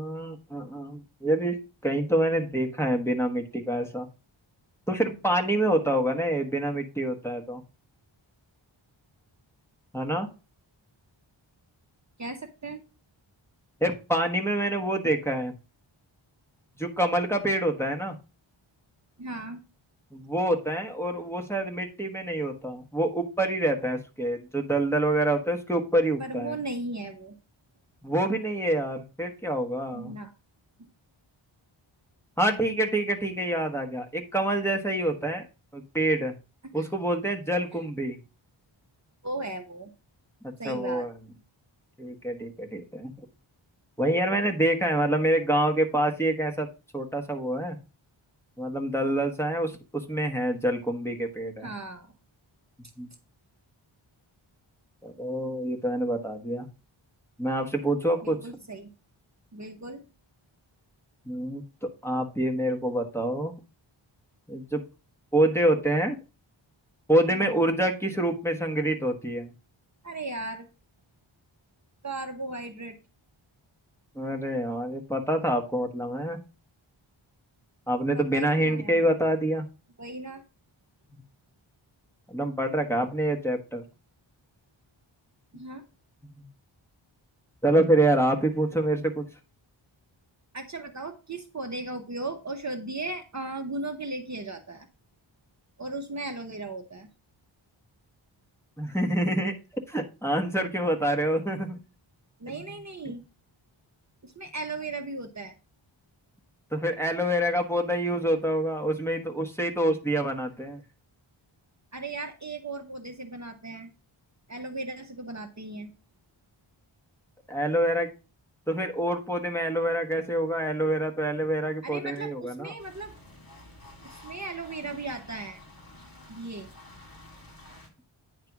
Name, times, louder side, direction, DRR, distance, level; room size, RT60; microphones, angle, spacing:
voice 1, 0.0-4.1 4.9-7.6 9.9-10.3 13.8-15.5 16.8-18.1 20.1-26.5 28.0-30.1 32.4-35.5 35.7-36.3 36.7-38.2 40.4-41.1 42.0-43.1 44.0-46.7 46.9-47.8 48.6-51.7 53.0-53.1 55.0-56.7 57.4-58.4 61.3-63.5 64.5-64.9 65.3-66.2 67.1-69.5 74.1-76.4 77.9-79.7 82.3-83.8 86.2-86.5 87.6-89.3 98.8-99.6 99.9-101.8 106.7-110.8 117.5-118.1 118.7-122.7, right 1 dB, 5° left, 2 dB, 1.2 m, -26 dB
voice 2, 12.2-12.8 19.2-19.6 26.2-27.4 29.9-30.3 36.7-36.9 37.7-37.8 39.2-39.9 40.6-41.1 51.6-52.1 58.2-58.9 59.5-60.1 67.3-67.7 70.0-70.7 72.0-73.0 78.1-79.1 80.0-80.4 85.5-85.8 90.5-94.9 95.8-97.1 102.4-103.3 104.2-105.5 111.9-113.9 114.5-115.9 121.8-123.2 124.0-125.6 126.3-126.7, right 2 dB, 35° right, 4 dB, 0.9 m, -36 dB
sound 1, 122.8-127.9, left 1 dB, 45° left, 2.4 m, -50 dB
9.5 x 3.3 x 5.9 m, 0.31 s
wide cardioid pair, 85°, 49 cm